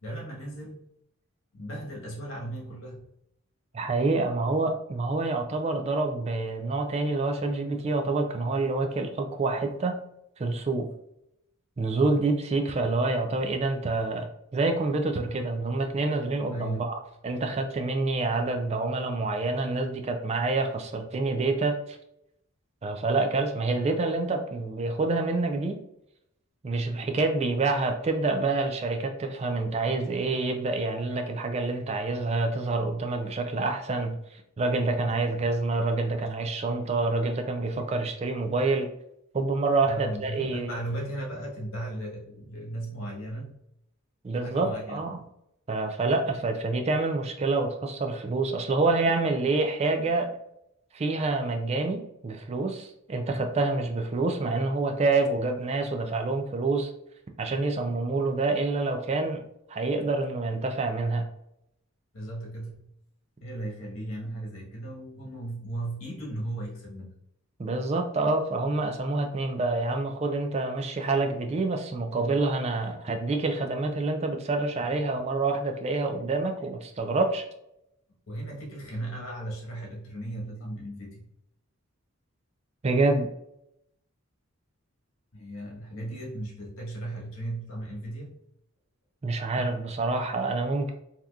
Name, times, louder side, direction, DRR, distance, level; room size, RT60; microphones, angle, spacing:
voice 1, 0.0-0.8 1.5-3.1 16.5-16.9 39.8-43.6 44.3-45.0 62.1-62.9 63.4-67.2 78.3-81.3 85.3-88.3, right 1 dB, 75° left, -2 dB, 1.2 m, -36 dB
voice 2, 3.7-10.0 10.4-10.9 11.8-14.3 14.5-22.0 22.8-25.8 26.6-38.9 39.3-40.8 44.2-45.2 45.7-50.3 50.9-56.9 57.4-59.4 59.7-61.3 67.6-77.4 82.8-83.3 89.2-90.9, right 3 dB, 30° right, 5 dB, 0.3 m, -27 dB
3.6 x 2.8 x 2.3 m, 0.78 s
head